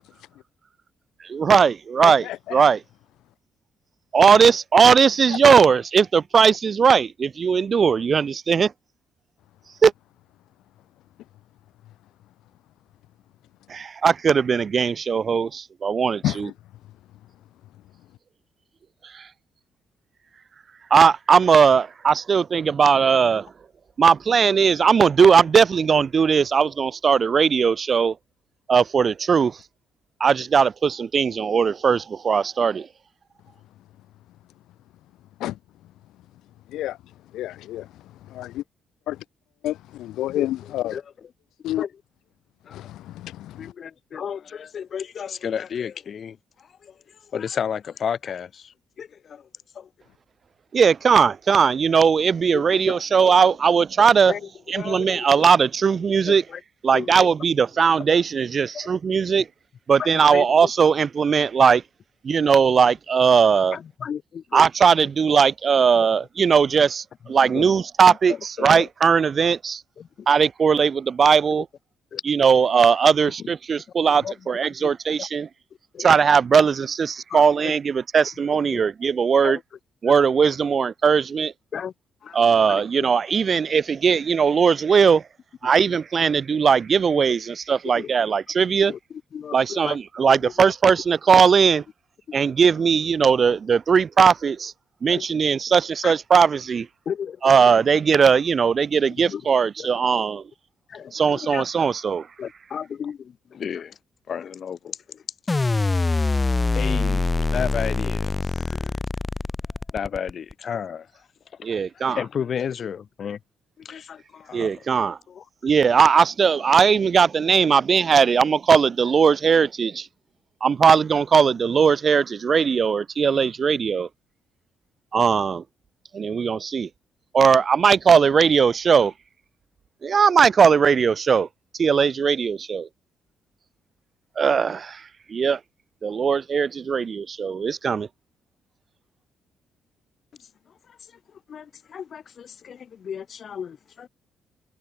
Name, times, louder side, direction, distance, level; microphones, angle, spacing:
voice 1, 1.3-2.8 4.1-8.7 9.8-9.9 13.7-16.5 19.1-19.2 20.9-23.5 24.0-28.1 28.7-29.6 30.2-32.9 50.7-54.3 54.7-56.4 56.8-59.5 59.9-61.8 62.2-63.8 64.5-69.8 70.3-71.7 72.3-75.5 76.0-79.6 80.0-81.5 82.3-85.2 85.6-88.9 89.5-91.8 92.3-94.7 95.0-96.9 97.4-100.4 101.1-102.3 111.6-112.2 114.5-115.2 115.6-120.1 120.6-124.1 125.1-125.6 126.1-126.9 127.3-129.1 130.0-131.5 131.8-132.9 134.4-135.0 135.3-135.6 136.0-138.1, right 6 dB, 45° right, 4.1 m, -19 dB
voice 2, 2.0-2.6 16.2-16.4 35.4-35.5 36.7-37.0 37.3-37.8 38.3-38.6 39.1-39.2 39.6-40.9 41.6-41.8 42.7-43.7, left 14 dB, 85° left, 1.8 m, -29 dB
voice 3, 40.3-41.3 41.8-42.0 42.6-42.9 43.6-47.0 47.3-49.5 49.7-49.9 52.5-53.0 53.2-53.3 54.0-55.3 56.3-56.6 56.9-57.3 58.7-58.9 60.0-60.7 63.7-64.6 65.9-66.1 67.4-67.7 68.1-68.9 70.0-70.3 72.1-72.2 74.1-74.3 74.8-75.3 75.9-76.1 77.3-77.7 78.7-78.8 79.4-79.6 80.1-80.2 81.7-81.9 82.2-82.8 84.1-84.2 85.6-85.7 87.9-88.1 88.9-90.0 90.3-90.4 92.3-92.4 95.1-95.4 96.0-96.1 97.0-97.8 99.2-99.4 99.8-99.9 100.9-101.7 102.4-104.0 104.3-105.2 106.7-109.0 109.9-111.1 111.6-113.4 113.8-114.8 115.3-115.4 140.4-140.5 140.9-141.0 141.5-144.1, left 7 dB, 55° left, 4.9 m, -33 dB
sound 1, 105.5-110.5, left 3 dB, 20° left, 1.8 m, -24 dB
cardioid pair, 90°, 0 cm